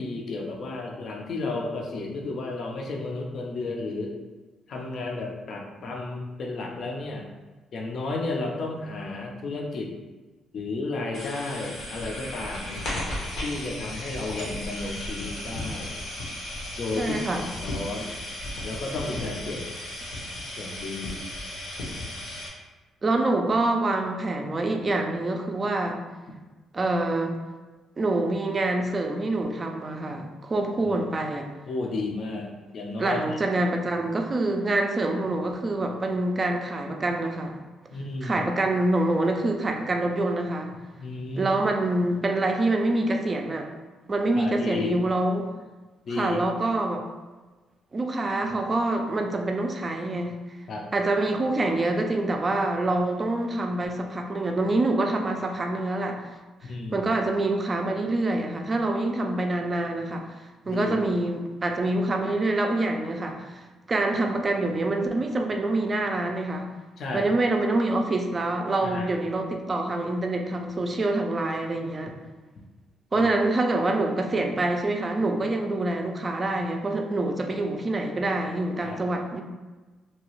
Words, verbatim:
เกี่ยวกับว่าหลังที่เราเกษียณก็คือว่าเราไม่ใช่มนุษย์เงินเดือนหรือทำงานแบบตากตำเป็นหลักแล้วเนี่ยอย่างน้อยเนี่ยเราต้องหาธุรกิจหรือรายได้อะไรก็ตามที่จะทำให้เรายังดำรงชีวิตได้โดยที่ผ่อนร้อนแล้วก็ต้องมีการเก็บอย่างดีแล้วหนูก็วางแผนไว้อีกอย่างหนึ่งก็คือว่าเออหนูมีงานเสริมให้หนูทำอะค่ะควบคู่กันไปอะโอ้ดีมากอย่างน้อหลัยงจากงานประจำก็คืองานเสริมของหนูก็คือแบบเป็นการขายประกันนะคะอืขายประกันหนูหนูนั่นคือขายประกันรถยนต์นะคะอืแล้วมันเป็นอะไรที่มันไม่มีเกษียณอะมันไม่มีอ่าเกษีดียณอายุแล้วดีค่ะแล้วก็แบบลูกค้าเขาก็มันจำเป็นต้องใช้ไงครับอาจจะมีคู่แข่งเยอะก็จริงแต่ว่าเราต้องทำไปสักพักหนึ่งอะตอนนี้หนูก็ทำมาสักพักหนึ่งแล้วแหละอืมมันก็อาจจะมีลูกค้ามาเรื่อยๆอะค่ะถ้าเรายิ่งทำไปนานๆนะคะมันก็ดีจะมีอาจจะมีลูกค้ามาเรื่อยๆแล้วอีกอย่างหนึงค่ะการทำประกันเดี๋ยวนี้มันจะไม่จำเป็นต้องมีหน้าร้านเลยค่ะใช่มันไม่เราไม่ต้องมีออฟฟิศแล้วเราใช่เดี๋ยวนี้เราติดต่อทางอินเทอร์เน็ตทางโซเชียลทางไลน์อะไรอย่างเงี้ยเพราะฉะนั้นถ้าเกิดว่าหนูเกษียณไปใช่ไหมคะหนูก็ยังดูแลลูกค้าได้ไงเพราะหนูจะไปอยู่ที่ไหนก็ได้อยู่ต่างจังหวัด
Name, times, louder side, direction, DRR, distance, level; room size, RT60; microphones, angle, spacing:
voice 1, 0.0-4.1 4.7-7.3 7.7-9.9 10.5-12.9 13.4-15.9 16.8-17.2 17.6-18.1 18.6-19.7 20.6-21.3 30.8-30.9 31.7-33.4 37.9-38.4 41.0-41.5 44.4-45.0 46.1-46.4 50.7-50.9 56.7-57.1 60.6-60.9 67.0-67.3 68.8-69.1 73.2-73.3 78.8-79.0, left 3 dB, 60° left, 0 dB, 0.6 m, -32 dB
sound 1, 11.1-22.5, left 1 dB, 80° left, 1.0 m, -35 dB
voice 2, 17.0-17.4 23.0-26.0 26.7-27.4 28.0-31.5 33.0-37.6 38.2-40.8 41.3-43.7 44.1-45.5 46.1-47.0 47.9-50.4 50.9-56.3 56.6-66.7 67.1-72.1 73.1-79.4, right 2 dB, 30° right, 3 dB, 0.4 m, -26 dB
2.8 x 2.3 x 3.0 m, 1.2 s
cardioid pair, 90°, 0 cm